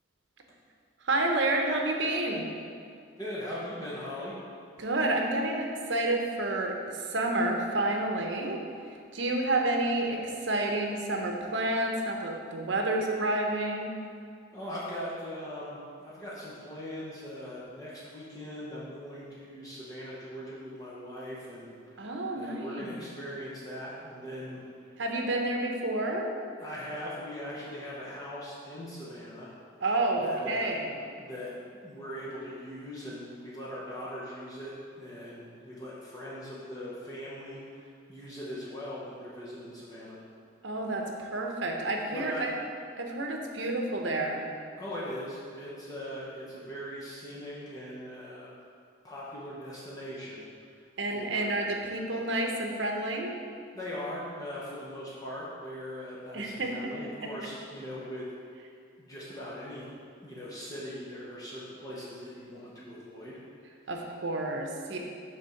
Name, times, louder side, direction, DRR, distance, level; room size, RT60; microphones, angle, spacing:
voice 1, 1.0-2.5 4.8-8.6 9.1-13.9 22.0-23.0 25.0-26.3 29.8-30.9 40.6-42.5 43.0-44.4 51.0-53.3 56.3-56.9 63.9-65.0, right 2 dB, 65° right, 2 dB, 0.8 m, -29 dB
voice 2, 3.2-4.3 14.5-21.7 22.3-24.6 26.6-29.5 30.2-30.8 31.2-40.2 42.1-42.5 44.8-48.5 49.0-50.8 51.1-51.5 53.7-58.3 59.0-59.9 60.2-63.4, equal, 20° left, -8 dB, 0.9 m, -40 dB
6.7 x 3.5 x 5.7 m, 2.3 s
head